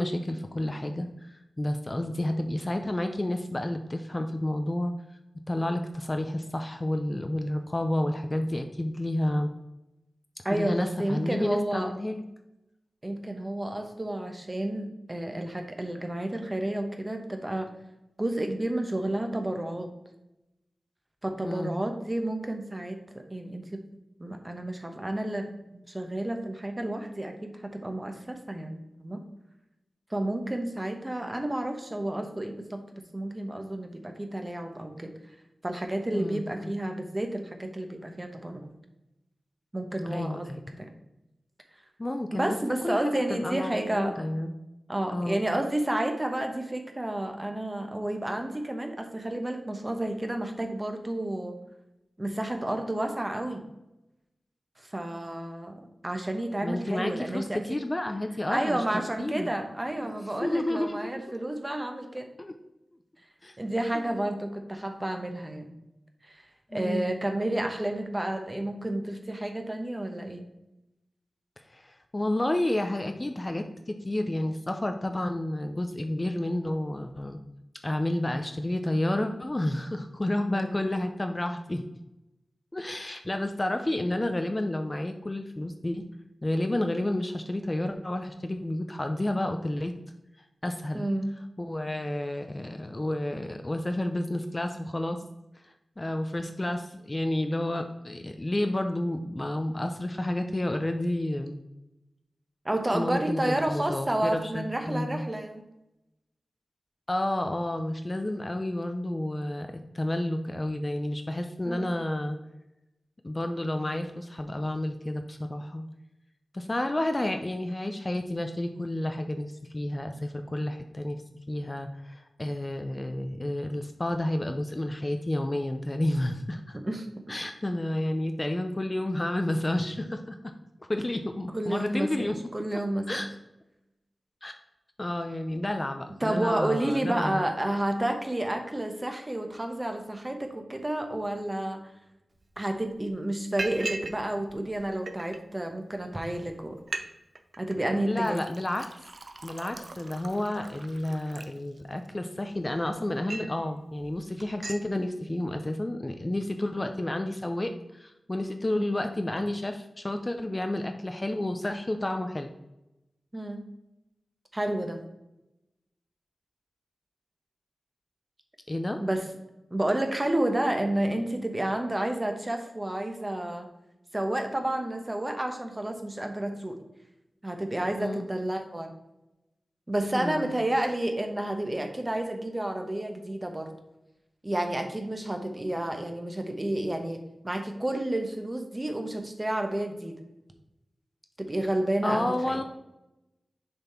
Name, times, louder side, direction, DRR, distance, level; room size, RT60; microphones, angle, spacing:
voice 1, 0.0-5.0 5.5-9.5 10.5-12.2 21.4-21.8 36.1-36.8 40.1-40.8 42.0-42.6 42.8-44.6 45.1-45.4 56.6-58.8 59.2-59.5 60.0-60.1 60.4-61.4 62.4-62.5 63.4-63.6 63.9-64.3 66.7-67.2 71.7-77.4 77.8-81.8 82.7-86.0 86.4-89.9 90.6-91.1 91.6-95.2 95.6-101.6 102.9-105.2 107.1-112.4 113.2-115.9 116.5-121.2 121.5-126.8 127.3-130.4 130.9-132.4 133.1-133.3 134.4-134.5 135.0-137.4 148.1-148.8 149.4-162.5 168.7-169.0 178.0-178.2 180.1-180.5 192.0-192.6, left 1 dB, 25° left, 6 dB, 0.5 m, -30 dB
voice 2, 10.4-11.9 13.0-17.7 18.2-19.9 21.2-23.8 24.2-29.2 30.1-32.8 33.1-35.1 35.6-38.7 39.7-40.4 40.8-40.9 42.3-44.2 44.9-51.6 52.2-53.6 54.8-57.8 58.5-62.3 63.6-65.7 66.2-66.4 66.7-70.4 80.5-80.8 90.9-91.3 102.6-105.6 111.7-111.9 126.7-127.1 131.5-133.2 136.2-141.8 142.6-146.8 147.6-148.4 158.7-158.8 163.3-163.6 164.5-165.0 169.0-169.3 169.7-173.7 174.1-176.8 177.4-178.9 179.9-183.7 184.4-190.2 191.4-192.6, right 1 dB, 20° right, 5 dB, 1.0 m, -31 dB
Liquid, 142.4-142.5 142.9-143.1 143.6-144.2 144.5-145.4 146.1-146.2 146.4-146.5 146.8-147.1 147.4-147.8 148.2-152.1 152.6-153.6 154.0-154.2 154.4-154.9, right 2 dB, 50° right, 0.6 m, -39 dB
6.6 x 4.2 x 4.3 m, 0.92 s
wide cardioid pair, 95°, 0 cm